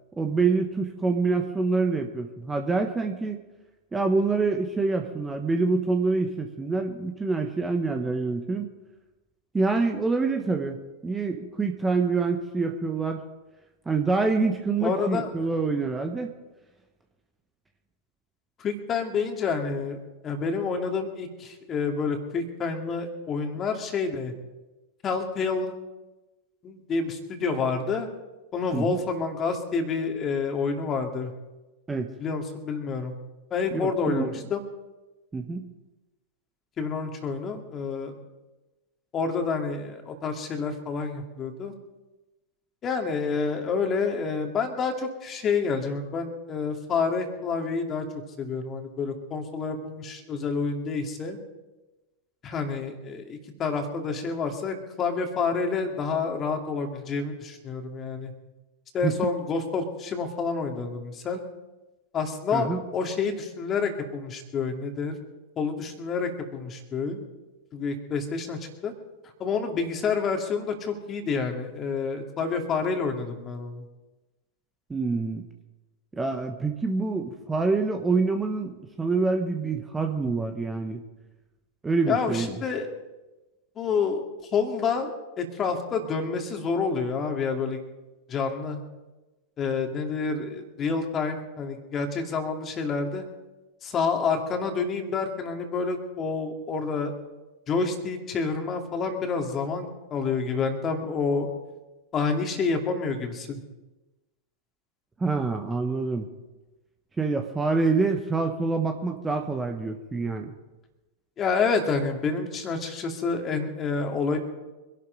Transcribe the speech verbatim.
O belli tuş kombinasyonları da yapıyorsun. Ha dersen ki ya bunları şey yapsınlar, belli butonları işlesinler, bütün her şeyi aynı yerden yönetelim. Yani olabilir tabii. Niye Quick Time Event'si yapıyorlar? Hani daha ilginç kılmak için yapıyorlar oyun herhalde. Quick Time deyince hani benim oynadığım ilk e, böyle Quick Time'lı oyunlar şeydi. Telltale diye bir stüdyo vardı. Onun Hı. Wolf Among Us diye bir e, oyunu vardı. Evet. Biliyor musun bilmiyorum. Ben ilk Yok, orada oynamıştım. Hı hı. iki bin on üç oyunu. Ee, orada da hani o tarz şeyler falan yapılıyordu. Yani e, öyle. E, ben daha çok şeye geleceğim. Ben e, fare klavyeyi daha çok seviyorum. Hani böyle konsola yapılmış özel oyun değilse, hani e, iki tarafta da şey varsa klavye fareyle daha rahat olabileceğimi düşünüyorum yani. İşte en son Ghost of Tsushima falan oynadım misal. Aslında hı hı. o şeyi düşünülerek yapılmış bir oyun. Ne denir? Kolu düşünülerek yapılmış bir oyun. Çünkü ilk PlayStation'a çıktı. Ama onun bilgisayar versiyonu da çok iyiydi yani. Ee, klavye fareyle oynadım ben onu. Hmm. Ya peki bu fareyle oynamanın sana verdiği bir haz mı var yani? Öyle bir ya şey. Şimdi bu kolda etrafta dönmesi zor oluyor abi ya böyle canlı. Ee, ne denir? Real time hani gerçek zamanlı şeylerde sağ arkana döneyim derken hani böyle o orada joystick çevirmen falan biraz zaman alıyor gibi. Yani tam o ani şey yapamıyor gibisin. Ha anladım. Şey fareyle sağa sola bakmak daha kolay diyorsun yani. Ya evet hani benim için açıkçası en e, olay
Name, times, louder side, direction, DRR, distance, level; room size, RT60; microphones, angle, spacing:
voice 1, 0.2-3.4 3.9-8.7 9.5-10.8 11.0-13.2 13.8-16.3 28.7-29.0 31.9-32.1 33.7-34.4 35.3-35.7 59.0-59.1 62.5-62.8 74.9-75.4 76.1-81.0 81.8-82.5 105.2-106.3 107.2-110.5, right 3 dB, 10° right, 4 dB, 1.3 m, -26 dB
voice 2, 14.8-15.3 18.6-20.0 20.2-24.3 25.0-25.7 26.6-28.1 28.5-31.3 32.2-33.1 33.5-34.6 36.8-38.1 39.1-41.7 42.8-48.0 48.4-51.4 52.4-58.3 58.9-61.4 62.1-65.1 65.6-67.2 67.7-68.9 69.4-73.8 82.1-82.9 83.8-84.2 84.5-87.8 88.3-88.8 89.6-93.2 93.8-97.1 97.7-101.5 102.1-103.6 111.4-114.4, left 5 dB, 25° left, 4 dB, 2.6 m, -28 dB
25.0 x 11.5 x 4.0 m, 1.1 s
figure-of-eight pair, 90°, 0 cm